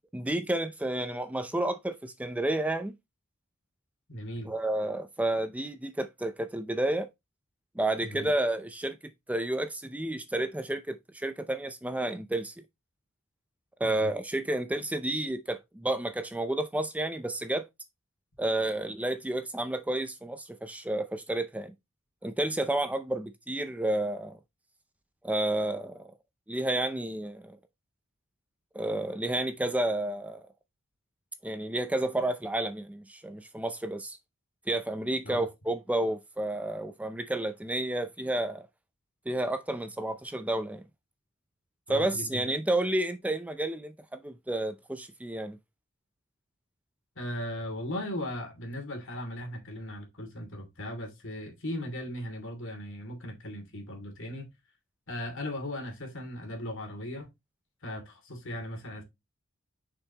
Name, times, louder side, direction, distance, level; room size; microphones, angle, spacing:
voice 1, 0.1-2.9 4.5-7.1 7.8-9.0 9.3-12.5 13.8-17.7 18.4-21.7 22.2-24.4 25.2-26.0 26.5-27.6 28.7-30.4 31.4-34.2 34.7-38.6 39.3-40.8 41.9-45.6, right 1 dB, 5° right, 0.5 m, -31 dB
voice 2, 4.1-4.5 8.0-8.3 13.8-14.1 35.2-35.5 41.9-42.5 47.2-54.5 55.1-57.3 57.8-59.0, left 1 dB, 65° left, 2.7 m, -38 dB
7.0 x 5.6 x 2.9 m
head